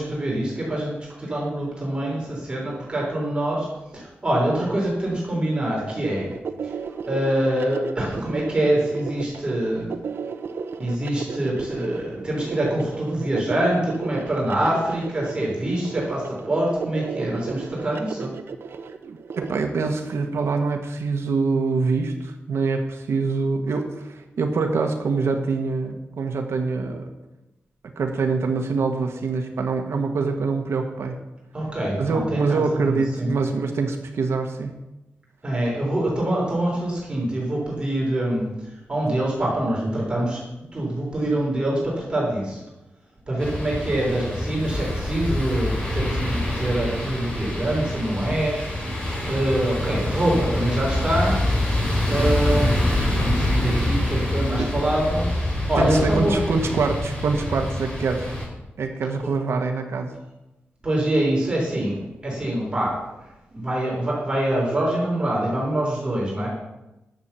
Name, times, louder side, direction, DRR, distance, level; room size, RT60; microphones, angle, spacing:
voice 1, 0.0-3.7 3.9-6.3 6.6-6.7 7.1-9.9 10.8-18.3 31.5-33.3 35.4-38.5 38.9-40.4 40.7-42.6 43.3-48.8 49.2-51.4 51.6-52.8 53.1-56.3 60.8-63.0 63.5-66.5, right 1 dB, 20° right, -5 dB, 3.7 m, -25 dB
sound 1, 5.9-19.6, right 5 dB, 65° right, 0.7 m, -34 dB
voice 2, 19.4-27.1 28.0-31.2 31.9-34.7 54.6-54.7 55.8-58.4 58.8-60.1, right 4 dB, 80° right, 4 dB, 1.2 m, -24 dB
sound 2, 43.4-58.5, left 1 dB, 20° left, 3.8 m, -25 dB
10.5 x 7.3 x 6.9 m, 1.0 s
wide cardioid pair, 170°, 4 cm